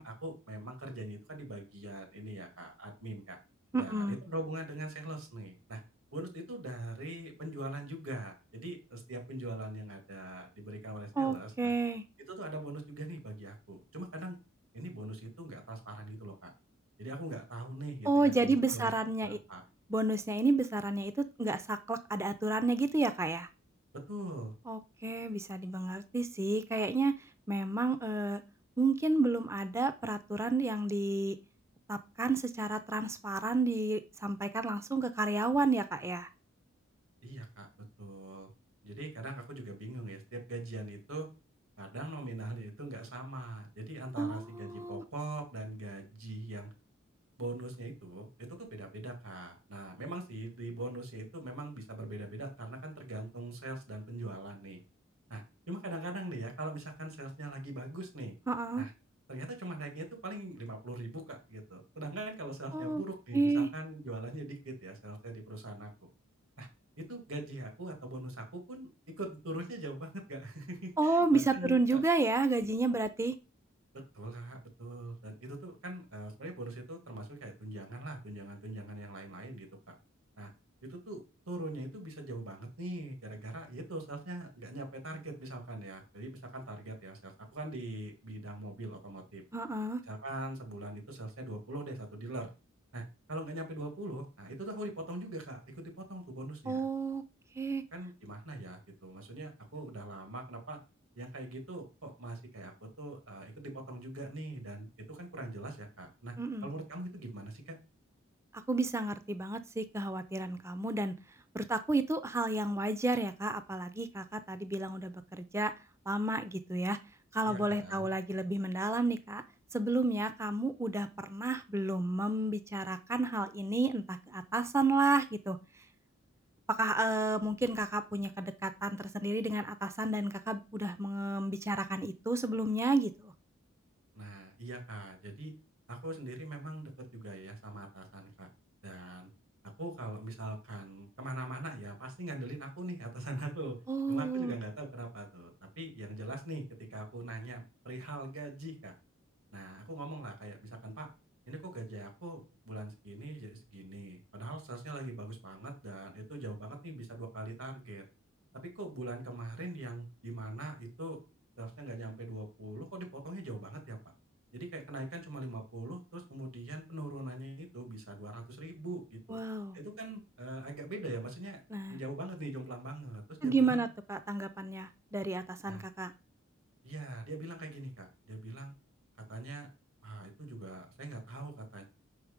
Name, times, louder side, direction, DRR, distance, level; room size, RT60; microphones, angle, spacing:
voice 1, 0.0-3.4 3.8-5.8 6.1-11.7 12.3-14.4 14.7-16.5 17.0-18.9 19.2-19.6 23.9-24.5 37.2-37.7 38.0-38.5 38.8-41.3 41.8-46.7 47.4-54.8 55.3-58.4 58.8-58.9 59.3-66.1 66.6-66.7 67.0-72.0 73.9-79.9 80.4-80.5 80.8-89.4 90.1-92.5 92.9-96.8 97.9-100.8 101.2-106.4 106.6-107.8 117.5-118.1 134.1-135.5 135.9-138.5 138.8-139.3 139.8-143.8 144.1-148.9 149.5-151.1 151.5-158.0 158.5-161.2 161.6-164.0 164.5-169.4 169.7-171.6 171.9-173.8 175.7-175.8 176.8-178.7 179.3-179.7 180.0-181.8, right 1 dB, 85° right, 5 dB, 1.8 m, -42 dB
voice 2, 3.7-4.2 11.2-12.0 18.1-19.4 19.9-23.5 24.7-27.1 27.5-28.4 28.8-31.4 31.9-36.3 44.2-45.0 58.5-58.8 62.7-63.0 63.3-63.7 71.0-73.3 89.5-90.0 96.7-97.2 97.6-97.8 106.4-106.7 108.7-111.1 111.5-115.7 116.1-117.0 117.3-119.4 119.7-125.6 126.8-133.3 143.9-144.5 169.3-169.8 171.7-172.0 173.4-176.1, right 2 dB, 15° right, 11 dB, 0.4 m, -31 dB
5.8 x 4.7 x 5.0 m, 0.31 s
head